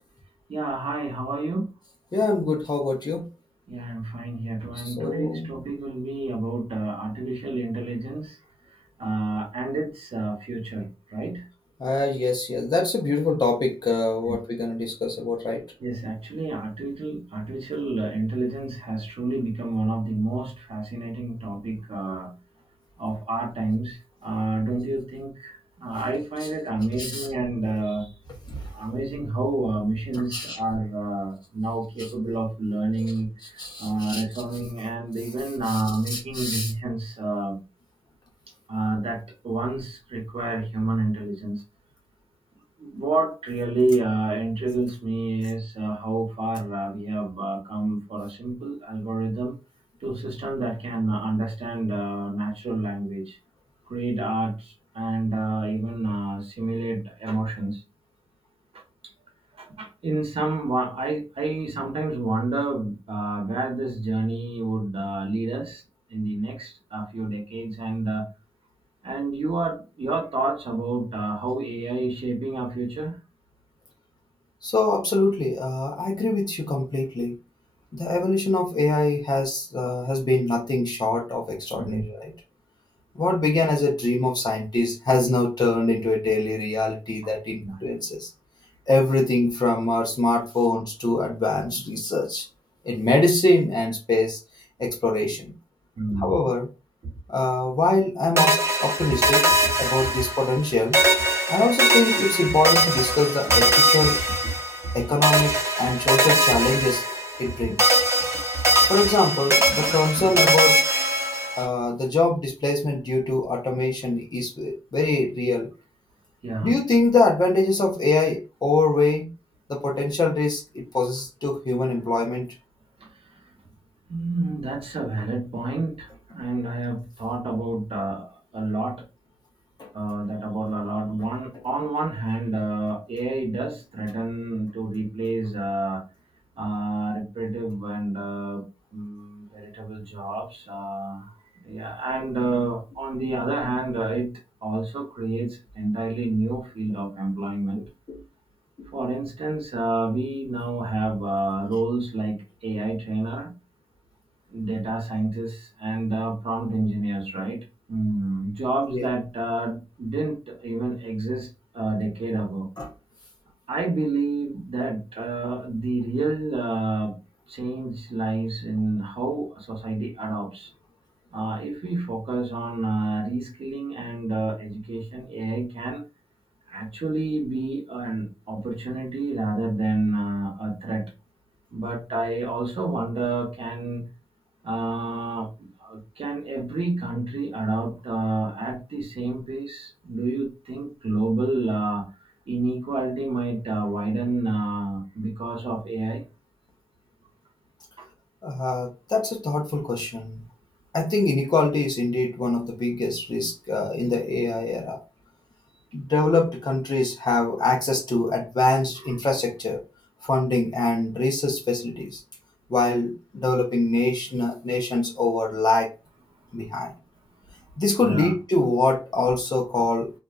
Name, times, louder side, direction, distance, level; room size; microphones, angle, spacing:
voice 1, 0.5-1.7 3.7-8.4 9.0-11.5 14.3-14.4 15.8-22.4 23.0-28.1 28.7-37.6 38.7-41.6 42.8-49.5 50.0-53.4 53.9-57.8 59.6-65.8 66.1-68.3 69.0-73.2 81.7-82.0 87.6-87.8 96.0-96.4 104.8-104.9 108.1-108.3 109.8-110.3 116.4-116.7 123.0-123.2 124.1-129.0 129.9-136.0 136.6-138.7 138.9-141.3 141.6-144.3 144.6-147.8 148.9-153.5 154.5-157.6 157.9-161.5 161.7-162.7 163.7-167.2 167.5-170.7 171.3-176.0 176.7-181.1 181.7-184.1 184.6-192.1 192.5-196.2 198.0-198.1 218.0-218.4, right 2 dB, 75° right, 0.9 m, -28 dB
voice 2, 2.1-3.3 4.7-5.5 11.8-15.6 27.0-27.3 28.5-28.6 30.3-30.6 32.0-32.1 33.6-34.2 35.7-35.8 36.1-36.7 74.6-77.4 77.9-82.3 83.1-88.3 88.9-92.5 92.8-94.4 94.8-95.5 96.2-96.7 97.3-99.5 99.8-101.0 101.5-104.2 104.9-107.9 108.8-110.8 111.6-115.7 116.6-119.3 119.7-122.5 129.8-129.9 148.8-148.9 158.9-159.0 162.8-162.9 198.4-200.4 200.9-205.0 205.9-209.8 210.2-212.2 212.7-215.9 216.5-216.9 217.8-220.1, left 2 dB, 45° left, 0.8 m, -23 dB
sound 1, 98.4-100.7 100.9-104.9 105.2-107.5 107.8-111.6, right 1 dB, 25° right, 0.8 m, -21 dB
2.5 x 2.3 x 2.3 m
cardioid pair, 65°, 10 cm